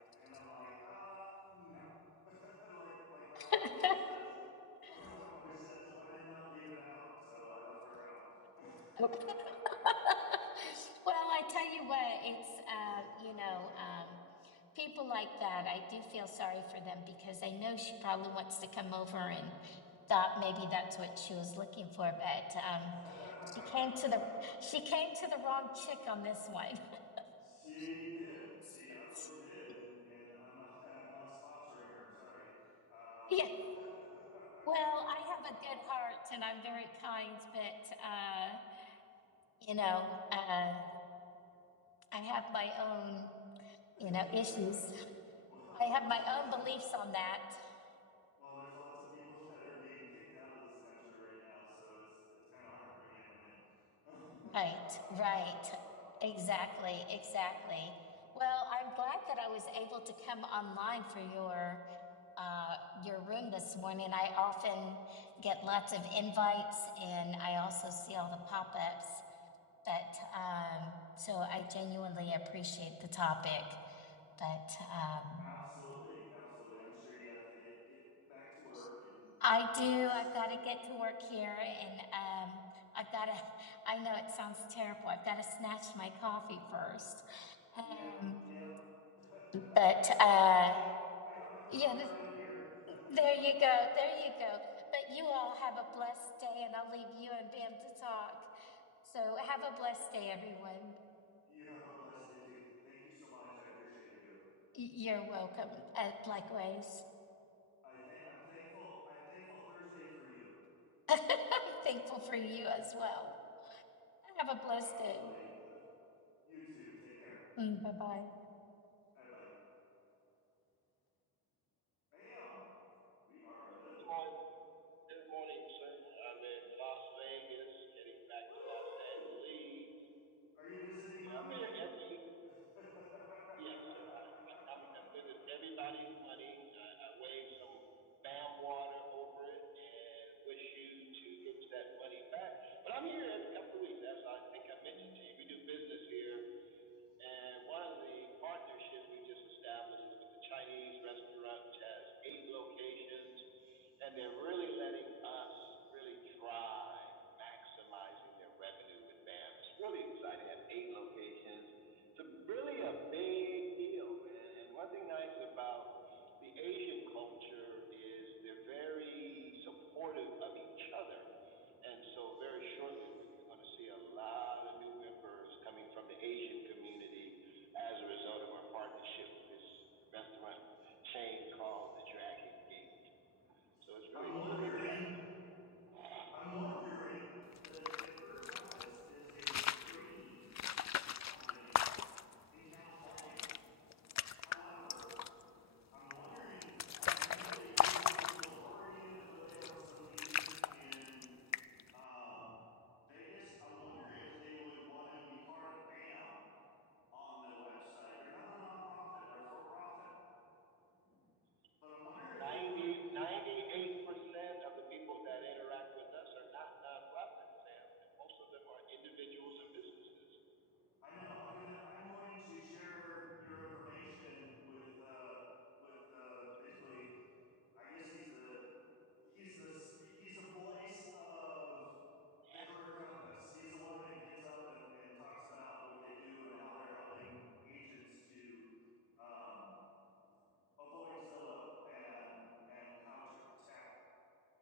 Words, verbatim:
Well, I tell you what, it's, uh, you know, um, people like that, I do feel sorry for them because I know she probably wants to come over and thought maybe that's what she was looking for, but um, she came to the she came to the wrong chick on this one. She did. She absolutely did, and I'm not I'm not sponsoring her, sorry. Um Yeah. Well, I have a good heart and I'm very kind, but uh, you know, uh, I have my own, you know, issues. I have my own beliefs on that. Well, there's lots of people that are being kicked out of this country right now, so it's it's kind of heartbreaking in a way. Right, right. Exactly, exactly. Well, I'm glad that I was able to come online for your uh, your room this morning. I often get lots of invites, and I also see all the pop-ups. But um, so I genuinely appreciate the topic. But um, absolutely, absolutely. I'm sure you have to get get back to work, and I do. I've got to get to work here, and um, I've got to. I know it sounds terrible. I've got to snatch my coffee first. Um, but uh, yeah, th- there you go. There you go. But you all have a blessed day, and I'll leave you and Bam to talk. So have a blessed day, everyone. You have a blessed day too. Thank you so much. I appreciate you. Y- You're welcome. Uh, likewise. I think I'm thankful. I'm thankful Thursday for you. I'm thankful for you as well. Have a blessed day. You too. Take care. Mm, bye bye. Bye bye. Bam. We are good. Good morning, good morning, sir. I'm in Las Vegas, heading back to Los Angeles. Are you visiting I'm mommy? here every. Yes, sir. I, I, I'm, I'm visiting everybody's money. I, I wave some bam water over it and wish you to get that money back. But I'm here every couple of weeks. As I think I mentioned to you, we do business here. And one of the partnerships we just established is with the Chinese restaurant, which has eight locations. And they're really letting us really drive maximizing their revenue with B A M. It's really exciting. They have eight locations. It's a, really a big deal, man. And one thing nice about the Asian culture is they're very supportive of each other. And so very shortly, we're, you're going to see a lot of new members coming from the Asian community as a result of our partnership with this restaurant chain called the Dragon Gate. So it's really, I'm really exciting. I'm wondering, the Denver Nuggets is a free company in California. However, I'm wondering, I know they use the Oregon, but they have some agents in um, Vegas. I'm wondering if they would want to be part of B A M on the website. They're not a nonprofit, they're for profit. But I'm wondering if ninety, ninety-eight percent of the people that interact with us are not nonprofits, Sam. Most of them are individuals and businesses. I know. I'm gonna. I'm going to share your information with uh, with uh, basically. I guess he's the he's the he's the voice of Denver Compass. He's the one that gets up and, and talks about what they do and how they're helping agents to um, avoid Zillow and and how to protect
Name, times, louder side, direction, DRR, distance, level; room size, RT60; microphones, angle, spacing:
voice 1, 0.1-1.9 2.2-4.2 4.9-9.8 12.8-14.2 19.9-20.1 22.9-24.2 27.4-33.6 34.0-35.1 35.5-35.6 44.0-45.0 45.5-46.6 48.4-55.5 55.9-56.2 57.4-57.6 75.4-78.0 78.2-79.3 80.0-80.2 87.8-88.2 88.4-88.9 89.2-90.8 91.2-93.7 101.5-104.4 107.8-110.5 114.8-115.7 116.5-117.4 119.1-119.5 122.1-122.6 123.3-124.1 128.5-129.2 130.6-131.7 132.4-135.0 144.9-145.1 153.6-153.7 166.3-166.6 167.8-168.3 171.6-171.9 173.4-173.8 175.4-175.7 176.9-177.0 179.7-180.2 182.8-185.1 185.5-190.6 191.2-191.8 192.5-193.4 194.4-195.1 195.9-201.4 201.9-202.6 203.1-206.4 207.1-210.2 211.1-211.2 211.8-212.8 221.0-225.5 225.8-227.3 227.7-228.6 229.2-231.9 232.5-238.6 239.2-239.7 240.8-243.9, left 2 dB, 85° left, -8 dB, 5.1 m, -53 dB
voice 2, 3.5-4.0 4.8-4.9 9.0-9.1 9.5-14.2 14.8-19.8 20.1-22.9 23.7-27.0 33.3-33.5 34.7-39.0 39.6-40.9 42.1-43.3 43.6-45.0 45.7-47.7 54.3-54.8 55.1-55.8 56.2-57.9 58.3-61.8 62.4-68.9 69.8-74.1 74.4-75.4 79.4-82.6 82.9-88.4 89.5-90.8 91.7-92.1 92.9-94.6 94.9-98.8 99.1-101.0 104.7-107.0 111.1-113.3 113.7-113.8 114.2-115.3 117.6-118.3, left 6 dB, 55° left, 8 dB, 2.0 m, -38 dB
voice 3, 125.1-129.9 131.2-132.2 133.6-137.8 138.2-146.8 147.2-150.2 150.4-157.1 157.4-179.9 180.1-182.9 183.8-185.1 185.8-186.3 193.1-193.4 212.4-217.9 218.2-220.4 232.4-232.7, right 5 dB, 80° right, 5 dB, 2.3 m, -48 dB
sound 1, 187.5-188.9 189.3-190.0 190.5-192.3 192.7-192.8 193.1-193.6 193.9-194.6 194.9-195.4 196.1-198.8 199.5-199.9 200.2-201.3 201.5-201.9, left 10 dB, 40° left, 0.6 m, -38 dB
28.0 x 12.0 x 8.8 m, 2.9 s
supercardioid pair, 55°, 45 cm